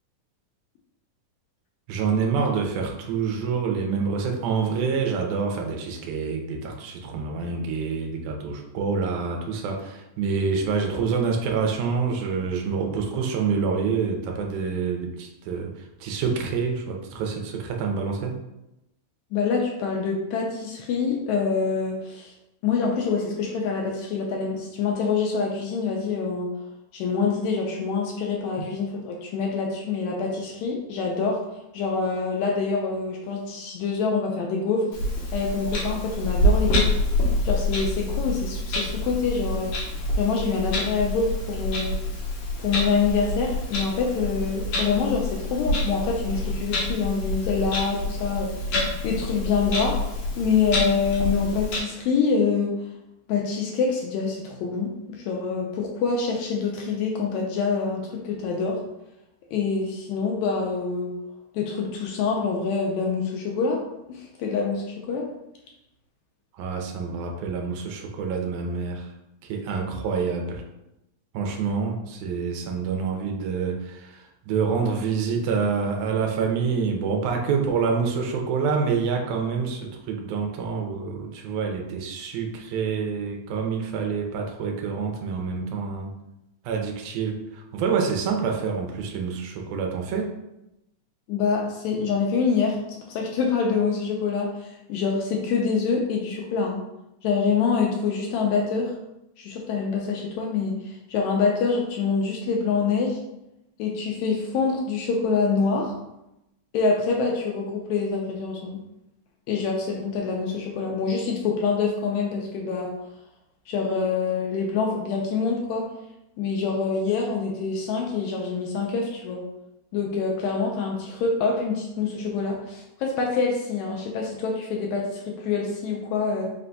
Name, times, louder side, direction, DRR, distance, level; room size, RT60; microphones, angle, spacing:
voice 1, 1.9-18.4 66.5-69.1 69.4-70.6 71.3-86.1 86.6-90.3, right 5 dB, 80° right, 2 dB, 2.0 m, -27 dB
voice 2, 19.3-22.3 22.6-26.5 26.9-31.4 31.7-34.9 35.3-36.9 37.4-39.8 40.2-42.0 42.6-48.7 49.0-52.8 53.3-58.8 59.5-61.2 61.5-63.8 64.1-65.3 91.3-96.8 97.2-98.9 99.4-103.2 103.8-105.9 106.7-108.8 109.5-113.0 113.7-115.9 116.4-119.5 119.9-126.5, left 5 dB, 80° left, 0 dB, 1.7 m, -26 dB
Clock, 34.9-51.8, left 1 dB, 60° left, 1.8 m, -27 dB
5.0 x 3.9 x 2.2 m, 0.89 s
omnidirectional pair, 3.6 m